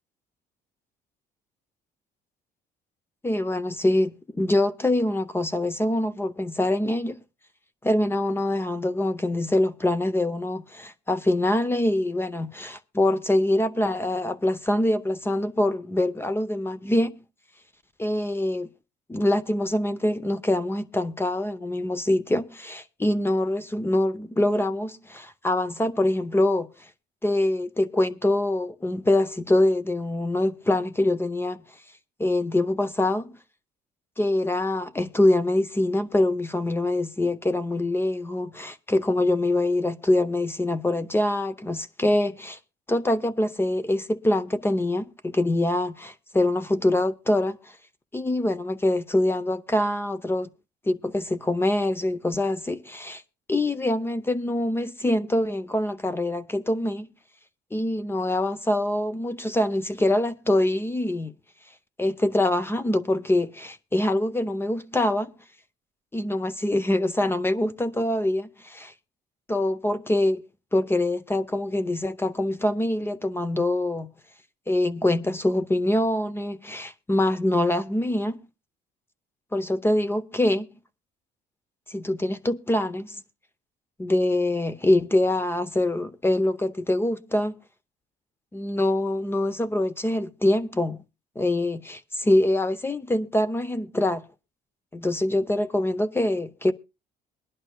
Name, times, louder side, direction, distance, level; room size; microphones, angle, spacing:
voice 1, 3.2-7.2 7.8-17.1 18.0-18.7 19.1-26.7 27.2-31.6 32.2-33.3 34.2-42.6 42.9-47.6 48.1-50.5 50.9-53.2 53.5-57.1 57.7-61.3 62.0-65.3 66.1-68.9 69.5-70.4 70.7-74.1 74.7-78.4 79.5-80.7 81.9-83.2 84.0-87.5 88.5-91.0 91.4-94.2 94.9-96.7, left 1 dB, 15° left, 0.6 m, -24 dB
23.0 x 11.0 x 2.2 m
cardioid pair, 110°, 17 cm